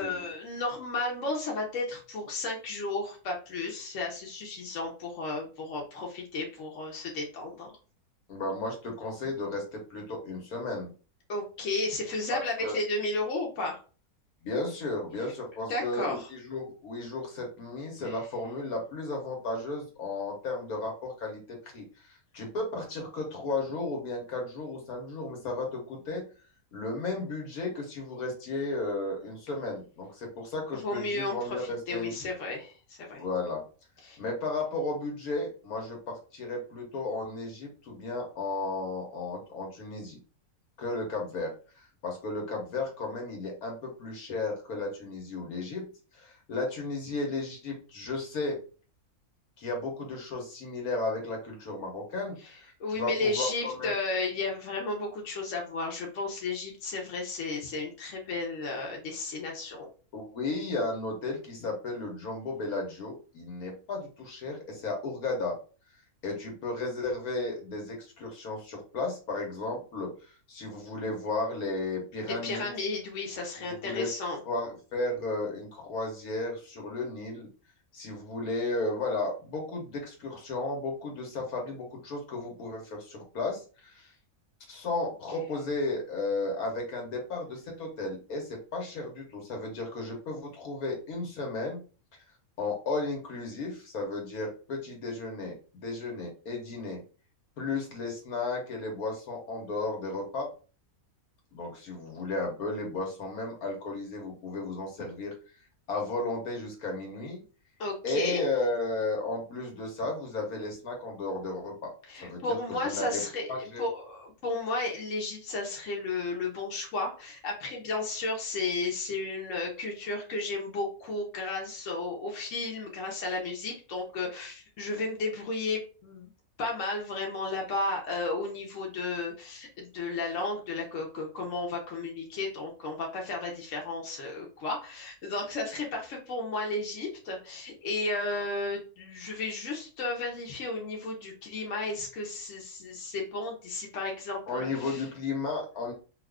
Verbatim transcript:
Heu, normalement, ça va être pour cinq jours, pas plus. C'est assez suffisant pour, heu, pour, heu, profiter, pour, heu, se détendre. Bah, moi, je te conseille de rester plutôt une semaine. OK, c'est faisable Parce avec que, les deux mille euros ou pas? bien sûr, bien sûr, parce que D'accord. huit jours, huit jours, sept nuits, c'est la formule la plus avantageuse en termes de rapport qualité-prix. Tu peux partir que trois jours ou bien quatre jours ou cinq jours, mais ça va te coûter le même budget que si vous restiez euh, une semaine. Donc, c'est pour ça que je Vaut te dis, mieux en vaut mieux profiter, rester oui, une c'est vrai, c'est vrai. Voilà. Mais par rapport au budget, moi, je partirais plutôt en Égypte ou bien en, en, en Tunisie que le Cap-Vert. Parce que le Cap-Vert, quand même, il est un peu plus cher que la Tunisie ou l'Égypte. La Tunisie et l'Égypte, je sais qu'il y a beaucoup de choses similaires avec la culture marocaine. Tu Oui, vas mais pouvoir quand l'Égypte, même. euh, il y a vraiment beaucoup de choses à voir. Je pense l'Égypte, c'est vrai, c'est c'est une très belle euh, destination. Oui, il y a un hôtel qui s'appelle le Jumbo Bellagio. Il n'est pas du tout cher et c'est à Hurghada. Et tu peux réserver des excursions sur place, par exemple, si vous voulez voir les Les pyramides, pyramides, oui, ça si serait vous voulez intéressant. fa- faire euh, une croisière sur le Nil, si vous voulez, euh, voilà, beaucoup d'excursions, beaucoup de safaris, beaucoup de choses que vous pouvez faire sur place, sans proposer euh, avec un départ de cet hôtel. Et c'est pas cher du tout. Ça veut dire que je peux vous trouver une semaine en all inclusif, ça veut dire petit déjeuner, déjeuner et dîner, plus les snacks et les boissons en dehors des repas. Donc, si vous voulez un peu, les boissons même alcoolisées, vous pouvez vous en servir à volonté jusqu'à minuit. Ok. Et euh, en plus de ça, vous avez les snacks en dehors des repas. Ça veut dire Pour que moi, vous ça n'avez serait, pas géré. pour, pour moi, l'Égypte, ça serait le, le bon choix. Après, bien sûr, c'est, c'est une culture que j'aime beaucoup grâce au, au film, grâce à la musique. Donc, euh, je vais me débrouiller pas mal vraiment là-bas euh, au niveau de, de la langue, de la, co- co- comment on va communiquer. Donc, on va pas faire la différence, euh, quoi. Donc, ça serait parfait pour moi, l'Égypte. Et euh, je vais juste vérifier au niveau du climat, est-ce que c'est c'est- c'est bon d'ici, par Au exemple? niveau du climat,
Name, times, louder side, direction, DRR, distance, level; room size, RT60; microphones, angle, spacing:
voice 1, 0.0-7.7 11.3-13.8 15.7-16.3 18.0-18.2 30.8-33.2 34.0-34.2 52.4-52.5 52.8-59.9 72.2-74.4 84.0-84.1 107.8-108.4 112.1-126.3 126.6-145.0, left 3 dB, 65° left, -1 dB, 1.2 m, -33 dB
voice 2, 8.3-10.9 12.3-12.8 14.4-26.2 26.7-32.1 33.1-33.6 34.2-40.2 40.8-41.5 42.0-45.9 46.1-48.6 49.6-52.4 53.0-53.9 60.1-65.5 66.2-70.1 70.5-72.7 73.6-74.1 74.5-77.5 77.9-84.0 84.7-91.8 92.6-97.0 97.6-100.5 101.5-105.3 105.9-107.4 108.0-111.9 112.2-112.6 112.8-113.2 113.5-113.8 144.5-145.9, left 2 dB, 85° left, 1 dB, 1.4 m, -34 dB
2.8 x 2.4 x 3.5 m, 0.36 s
omnidirectional pair, 1.5 m